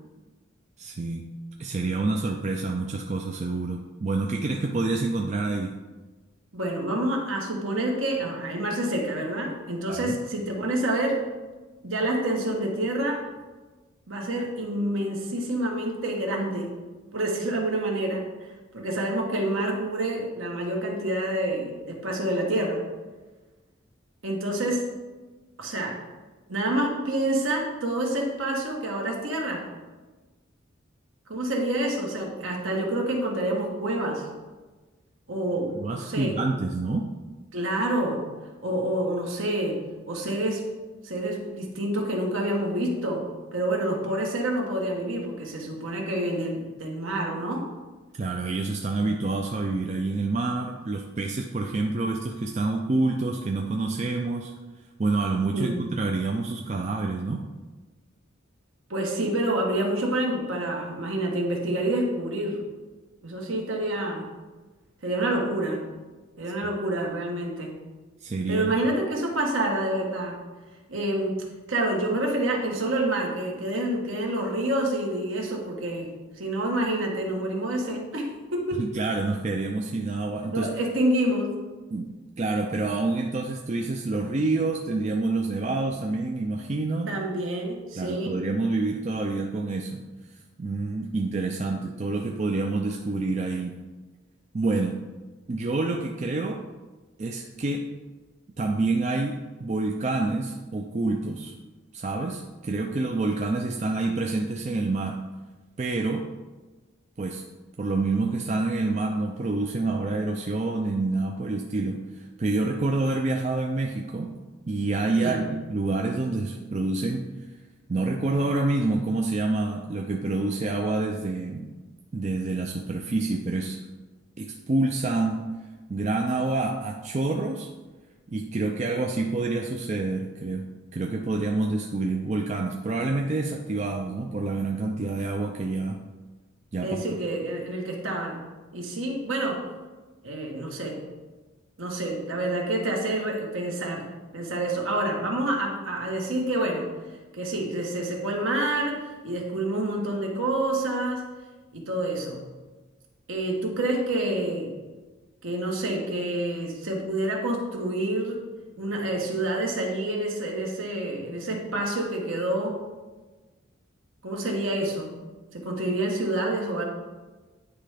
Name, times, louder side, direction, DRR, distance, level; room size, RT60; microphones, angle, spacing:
voice 1, 0.8-1.2 1.6-5.8 9.9-10.2 35.8-37.1 48.2-54.5 55.0-57.5 68.2-68.8 78.8-80.7 81.9-87.1 88.0-90.0 90.6-93.8 94.5-95.0 95.5-96.6 97.2-97.9 98.6-101.6 101.9-105.2 105.8-106.3 107.2-107.4 107.8-114.4 114.7-117.3 117.9-121.7 122.1-123.8 124.4-125.5 125.9-127.7 128.3-136.0 136.7-137.0, right 3 dB, 35° right, 1 dB, 0.4 m, -27 dB
voice 2, 6.5-11.2 11.8-13.2 14.1-16.8 17.1-22.8 24.2-24.8 25.6-26.0 26.5-29.6 31.3-34.3 35.3-36.4 37.5-38.2 38.6-39.8 40.1-40.7 41.0-43.2 43.5-47.7 55.5-55.8 58.9-62.6 63.2-64.3 65.0-65.8 66.4-67.7 68.5-70.4 70.9-76.1 76.4-78.8 80.5-81.5 87.1-88.4 115.2-115.4 136.8-138.4 138.7-139.6 140.2-141.1 141.8-146.9 147.3-151.3 151.7-152.4 153.3-154.7 155.4-158.4 158.8-162.8 164.2-165.1 165.5-166.8, right 1 dB, 75° right, 0 dB, 1.4 m, -28 dB
9.6 x 3.3 x 5.0 m, 1.3 s
head